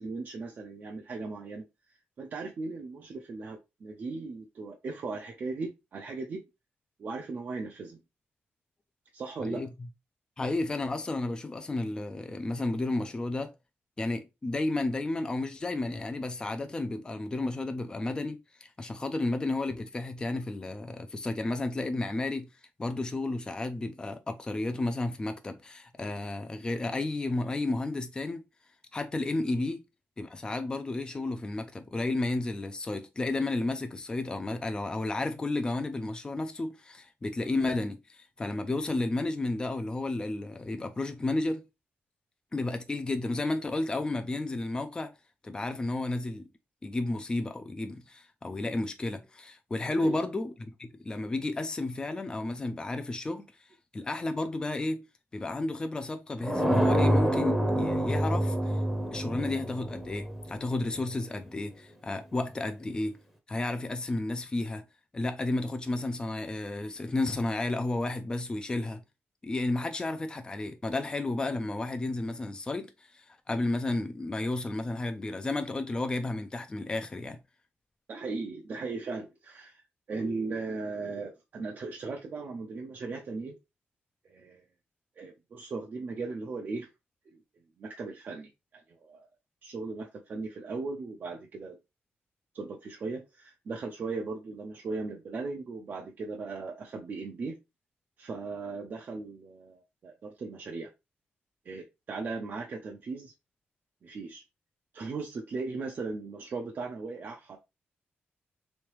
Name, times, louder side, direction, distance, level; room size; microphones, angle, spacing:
voice 1, 0.0-1.6 2.2-6.4 7.0-8.0 9.1-9.6 50.0-50.2 78.1-79.8 80.1-83.5 84.2-84.6 85.2-86.9 87.3-87.4 87.8-89.3 89.6-91.8 92.5-97.6 98.2-100.9 101.6-103.3 104.0-104.4 104.9-107.6, right 3 dB, 50° right, 0.5 m, -37 dB
voice 2, 9.4-9.7 10.4-13.5 14.0-22.5 22.8-28.4 28.9-29.8 30.2-41.6 42.5-45.1 45.4-46.5 46.8-53.5 53.9-55.1 55.3-58.8 59.1-63.2 63.5-64.8 65.1-69.0 69.4-77.4, left 2 dB, 20° left, 0.4 m, -32 dB
sound 1, 56.4-61.2, right 1 dB, ahead, 0.8 m, -27 dB
3.4 x 3.2 x 3.1 m
wide cardioid pair, 125°, 4 cm